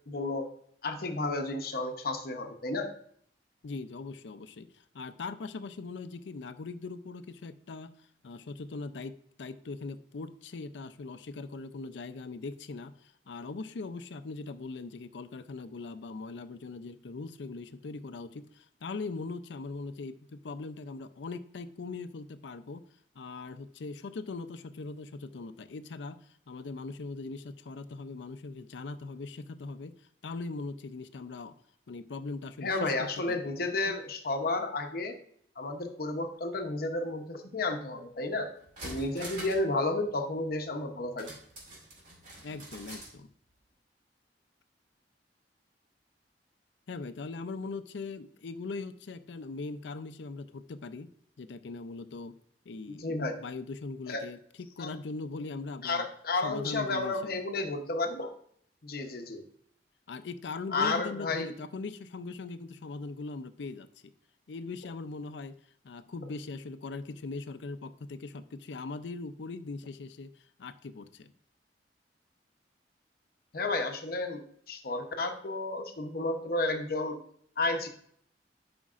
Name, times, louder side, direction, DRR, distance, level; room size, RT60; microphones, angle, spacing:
voice 1, 0.1-0.5 0.8-2.9 32.6-35.2 35.6-38.5 38.8-41.3 52.9-53.4 54.1-54.2 54.8-54.9 55.8-58.3 58.8-59.4 60.7-61.5 73.5-77.2 77.6-77.9, left 2 dB, 60° left, 5 dB, 0.8 m, -32 dB
voice 2, 3.6-7.9 8.2-22.8 23.2-26.2 26.5-29.9 30.2-31.6 31.9-33.5 42.4-43.3 46.9-51.1 51.4-52.3 52.7-53.0 53.3-54.4 54.8-56.1 56.4-57.4 60.1-64.1 64.5-65.5 65.8-70.3 70.6-71.3, left 3 dB, 90° left, 11 dB, 0.5 m, -40 dB
sound 1, 38.1-38.2 38.6-39.7 40.0-40.1 41.2-43.2 43.5-43.6, right 1 dB, 45° right, 2.3 m, -44 dB
11.0 x 5.2 x 2.5 m, 0.63 s
head